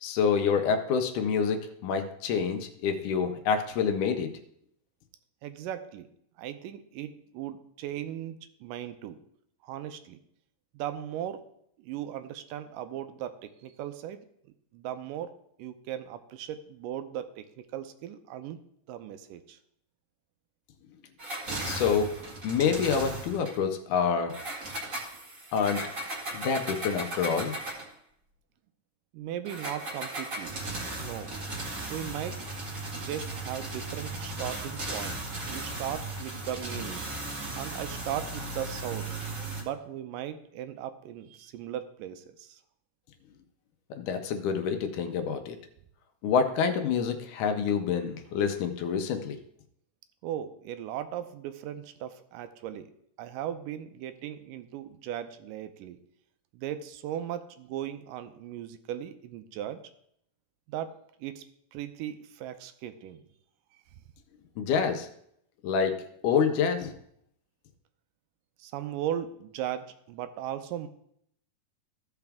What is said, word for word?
So your approach to music might change if you actually made it. Exactly. I think it would change mine too. Honestly, the more you understand about the technical side, the more you can appreciate both the technical skill and the message. So maybe our two approaches are aren't that different after all. Maybe not completely. No. We might just have different starting points. You start with the meaning, and I start with the sound, but we might end up in similar places. That's a good way to think about it. What kind of music have you been listening to recently? Oh, a lot of different stuff actually. I have been getting into jazz lately. There's so much going on musically in jazz that it's pretty fascinating. Jazz, like old jazz? Some old jazz, but also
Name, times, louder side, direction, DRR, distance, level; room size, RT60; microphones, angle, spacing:
voice 1, 0.0-4.3 21.6-22.1 22.4-24.4 25.5-25.8 26.3-27.5 44.0-45.6 46.2-49.4 64.6-65.1 65.6-66.9, left 6 dB, 75° left, 7 dB, 2.2 m, -27 dB
voice 2, 5.4-6.1 6.4-9.2 9.6-10.2 10.7-11.4 11.8-14.3 14.7-15.3 15.6-18.6 18.9-19.6 29.1-30.5 31.0-31.3 31.9-32.4 32.9-37.1 37.6-39.2 39.6-42.6 50.2-52.9 53.2-56.0 56.5-59.8 60.7-61.4 61.7-63.2 68.6-70.9, right 11 dB, 85° right, 9 dB, 2.2 m, -37 dB
sound 1, 21.2-23.6 24.3-27.9 29.5-39.6, right 2 dB, 30° right, 1.6 m, -36 dB
14.5 x 5.9 x 3.5 m, 0.70 s
omnidirectional pair, 3.9 m